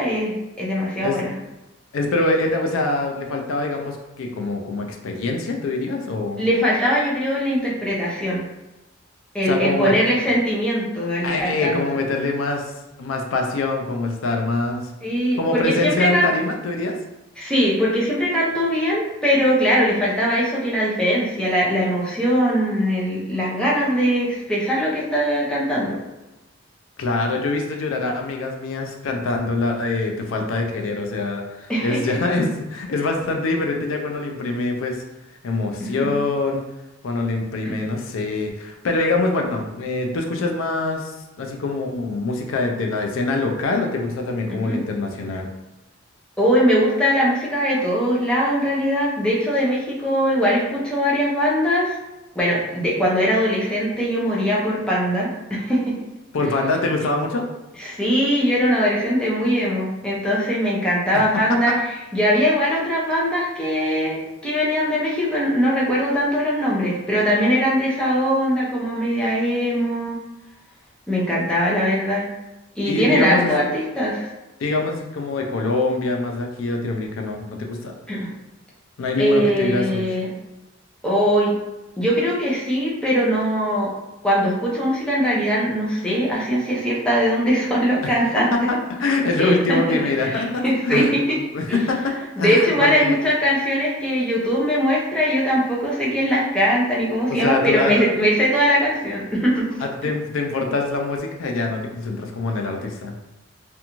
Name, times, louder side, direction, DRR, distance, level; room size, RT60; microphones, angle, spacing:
voice 1, 0.0-1.4 6.4-8.4 9.3-11.8 15.0-16.3 17.4-26.0 31.7-32.1 35.8-36.1 37.6-37.9 44.5-44.8 46.4-52.0 52.3-55.9 56.4-56.5 57.8-61.7 62.1-70.2 71.1-72.3 72.8-74.3 78.1-78.3 79.2-80.3 81.0-81.6 82.0-83.9 84.2-88.5 89.4-90.0 90.2-91.4 91.7-91.8 92.4-99.7, equal, 5° left, -6 dB, 0.6 m, -21 dB
voice 2, 1.9-6.4 9.5-9.9 11.2-12.7 13.0-14.9 15.4-17.0 27.0-35.0 35.4-36.6 37.0-45.5 56.3-57.5 61.5-61.7 72.8-73.6 74.6-77.9 79.0-80.2 88.5-91.1 91.5-93.1 97.3-98.0 99.8-103.1, left 2 dB, 90° left, 2 dB, 0.4 m, -24 dB
2.5 x 2.2 x 2.9 m, 1.0 s
head